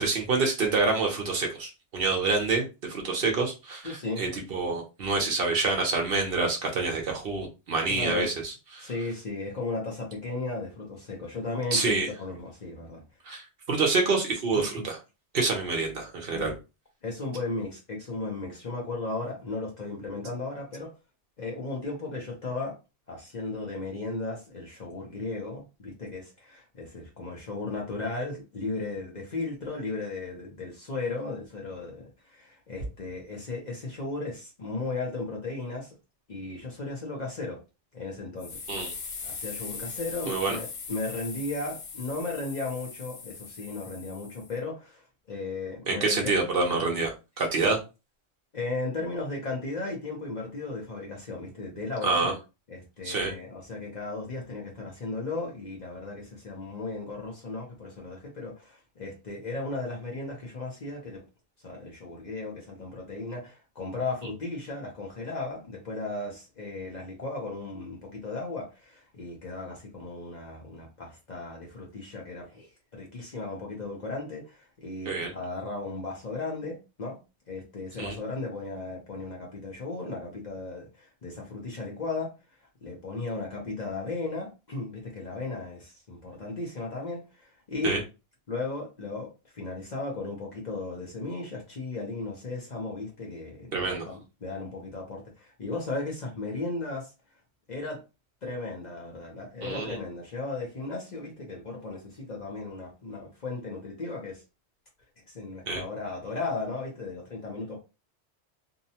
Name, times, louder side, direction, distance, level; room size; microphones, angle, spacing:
voice 1, 0.0-8.9 11.7-12.1 13.3-15.0 15.3-16.5 38.7-38.9 40.3-40.6 45.9-47.8 52.0-52.3 53.0-53.3 75.1-75.3 78.0-78.1 87.8-88.0 93.7-94.1 99.6-100.0 105.7-105.8, right 3 dB, 60° right, 0.9 m, -27 dB
voice 2, 3.8-4.3 7.9-8.4 8.8-13.0 14.5-14.8 16.3-16.5 17.0-20.9 21.4-22.7 23.1-35.9 36.3-37.6 37.9-38.6 39.2-45.0 45.3-46.3 47.6-47.8 48.5-52.4 52.7-61.2 61.6-77.2 77.5-82.3 82.8-88.0 88.5-97.1 97.7-98.0 98.4-104.4 105.3-107.8, left 3 dB, 45° left, 0.8 m, -35 dB
sound 1, 38.4-44.6, left 5 dB, 85° left, 0.9 m, -40 dB
2.7 x 2.1 x 2.8 m
omnidirectional pair, 1.2 m